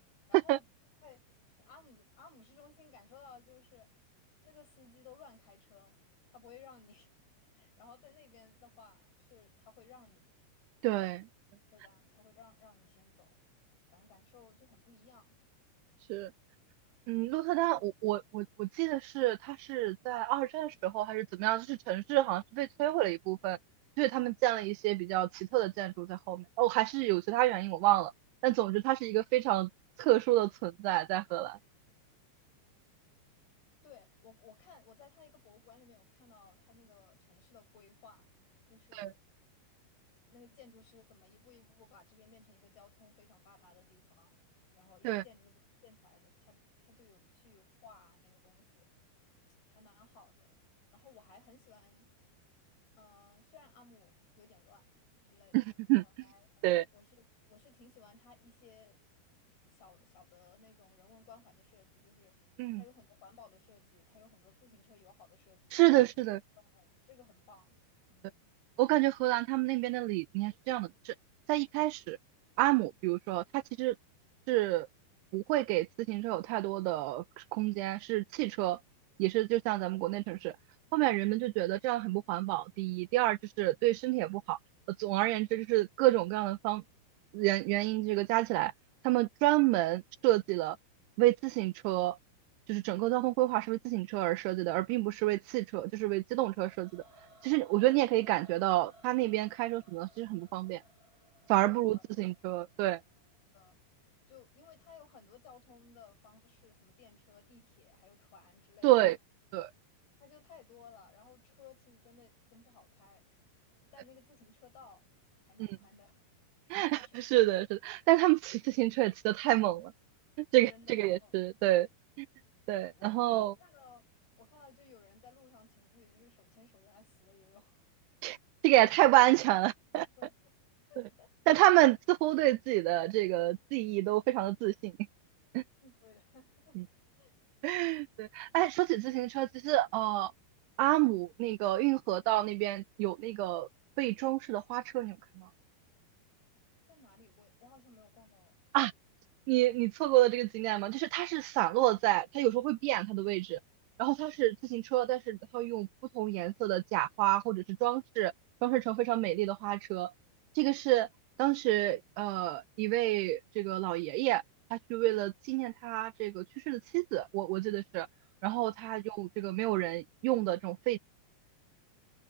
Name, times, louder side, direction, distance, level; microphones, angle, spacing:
voice 1, 0.3-0.7 1.0-1.2 1.6-3.9 4.4-5.9 6.3-7.1 7.6-10.3 11.7-13.4 13.9-15.4 33.8-38.3 38.7-39.3 40.3-44.4 44.8-46.6 46.8-48.9 49.7-50.5 50.9-52.1 53.0-54.9 55.3-55.6 56.0-56.7 56.9-59.0 59.7-62.4 62.7-65.8 66.6-67.8 68.1-68.4 101.6-102.0 103.5-103.8 104.3-109.0 110.2-113.2 113.9-115.0 115.5-116.2 116.6-117.2 120.7-121.4 122.9-124.1 124.4-127.9 130.2-130.3 130.9-131.3 135.8-136.8 137.2-137.3 146.9-148.6 168.8-169.0, left 6 dB, 65° left, 8.9 m, -59 dB
voice 2, 10.8-11.3 16.1-16.3 17.1-23.6 24.0-28.1 28.4-29.7 30.0-31.6 39.0-39.1 45.0-45.2 55.5-55.6 55.9-56.0 56.6-56.9 62.6-62.8 65.7-66.4 68.8-71.1 71.5-72.2 72.6-74.0 74.5-74.9 75.3-78.8 79.2-80.5 80.9-84.6 84.9-86.8 87.3-88.7 89.0-90.8 91.2-92.2 92.7-97.0 97.4-100.8 101.5-103.0 108.8-109.2 109.5-109.7 115.6-115.8 116.7-119.9 120.5-121.9 122.2-122.3 122.7-123.5 128.2-128.4 128.6-130.1 131.5-134.9 135.5-135.6 136.8-136.9 137.6-140.3 140.8-143.7 144.0-145.5 148.7-148.9 149.5-153.6 154.0-155.9 156.2-158.3 158.6-160.1 160.6-161.1 161.4-164.4 164.7-168.1 168.4-171.0, right 17 dB, 80° right, 2.6 m, -29 dB
Singing / Musical instrument, 96.5-103.6, right 2 dB, 20° right, 6.0 m, -62 dB
omnidirectional pair, 4.8 m